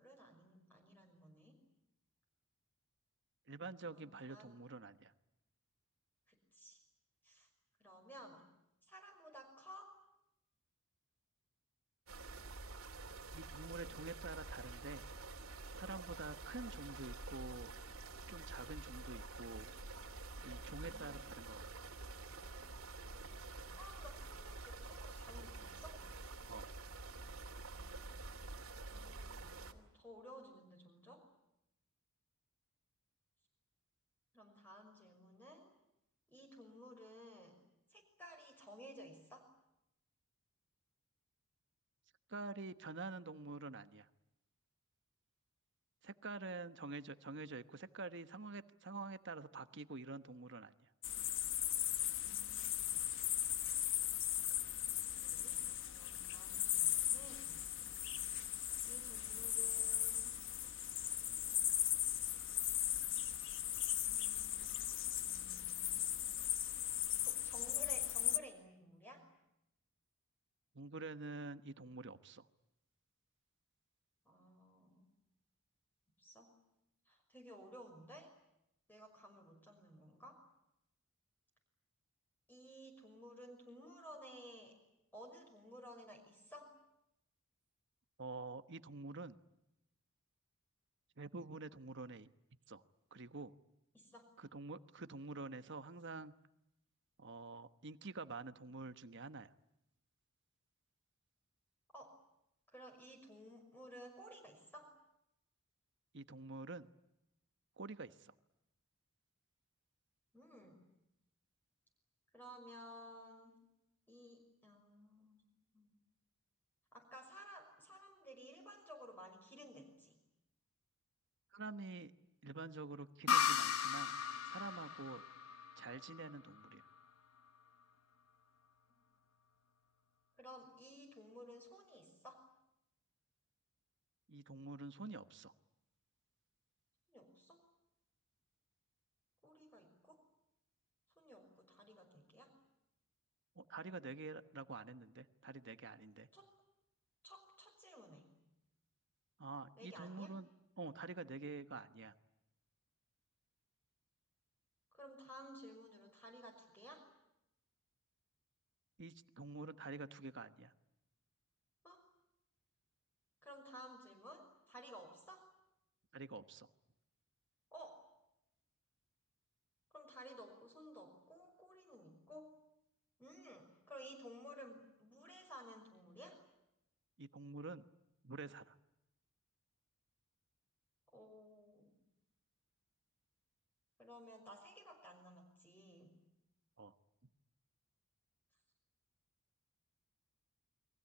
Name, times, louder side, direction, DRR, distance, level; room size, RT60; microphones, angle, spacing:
voice 1, 0.0-1.6 3.8-4.5 6.3-6.8 7.2-7.5 7.8-8.4 8.8-10.0 20.8-21.2 23.7-26.0 27.8-28.1 28.8-31.3 34.3-35.7 36.3-37.6 37.9-39.5 52.1-53.1 55.2-55.6 55.9-57.6 58.8-60.5 63.9-66.1 67.2-69.3 74.2-75.1 76.2-76.5 77.1-78.3 78.9-80.4 82.5-84.8 85.1-86.8 93.9-94.3 101.9-102.2 102.7-105.0 110.3-110.8 112.3-113.7 114.1-115.4 115.7-115.9 116.9-120.2 130.4-132.5 137.1-137.6 139.4-140.2 141.2-142.5 146.3-146.5 147.2-148.3 149.7-150.3 154.9-157.1 161.8-162.1 163.4-165.5 167.7-168.1 169.9-172.5 173.2-176.4 181.1-182.0 184.0-186.2, equal, 10° left, 3 dB, 5.7 m, -56 dB
voice 2, 3.5-5.1 13.3-15.0 15.7-17.7 18.3-19.7 20.4-21.6 26.5-26.7 42.3-44.1 46.0-50.7 70.7-72.5 88.2-89.4 91.2-92.3 92.7-92.8 93.1-93.5 94.4-96.3 97.2-99.5 106.1-106.9 107.8-108.3 121.5-122.1 122.4-124.2 124.5-125.2 125.8-126.8 134.3-135.5 143.6-146.3 149.4-150.5 150.8-152.1 159.0-160.7 166.1-166.7 177.2-177.8 178.2-178.8 186.8-186.9, right 3 dB, 55° right, 11 dB, 1.2 m, -48 dB
sound 1, 12.1-29.7, right 3 dB, 75° right, 2.9 m, -49 dB
sound 2, 51.0-68.4, left 12 dB, 60° left, 1.2 m, -38 dB
sound 3, 123.3-126.8, left 8 dB, 80° left, 1.1 m, -37 dB
29.5 x 23.0 x 8.6 m, 0.84 s
head